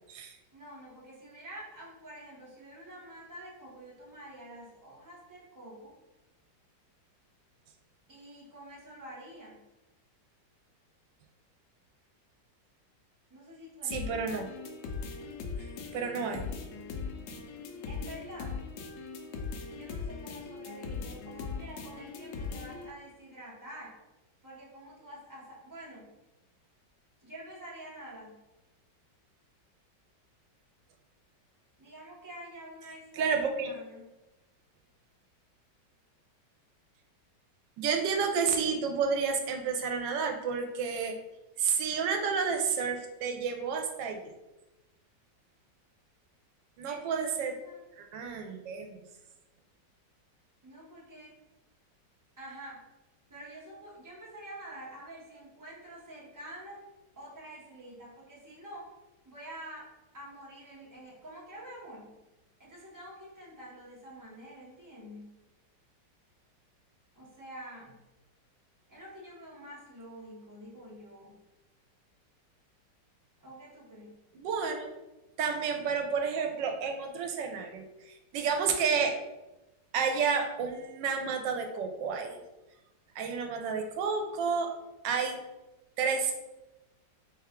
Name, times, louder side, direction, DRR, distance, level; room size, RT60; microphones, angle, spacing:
voice 1, 0.5-6.0 8.1-9.6 13.3-14.3 17.9-18.6 19.7-24.0 24.4-26.1 27.2-28.4 31.8-33.3 33.6-34.0 46.9-47.2 47.6-47.9 50.6-51.4 52.4-52.8 53.3-56.8 57.2-58.9 59.2-62.2 62.6-65.4 67.1-68.0 68.9-71.4 73.4-74.2, right 1 dB, 25° right, -5 dB, 0.4 m, -47 dB
sound 1, 13.9-22.9, left 5 dB, 75° left, 1.2 m, -40 dB
voice 2, 13.9-14.5 15.9-16.5 33.1-33.7 37.8-41.2 41.6-44.3 46.8-47.6 48.1-49.0 74.3-74.9 75.4-79.2 79.9-82.4 83.2-84.7 85.0-85.4 86.0-86.4, right 5 dB, 80° right, 4 dB, 1.3 m, -30 dB
3.3 x 3.3 x 3.6 m, 1.0 s
omnidirectional pair, 2.0 m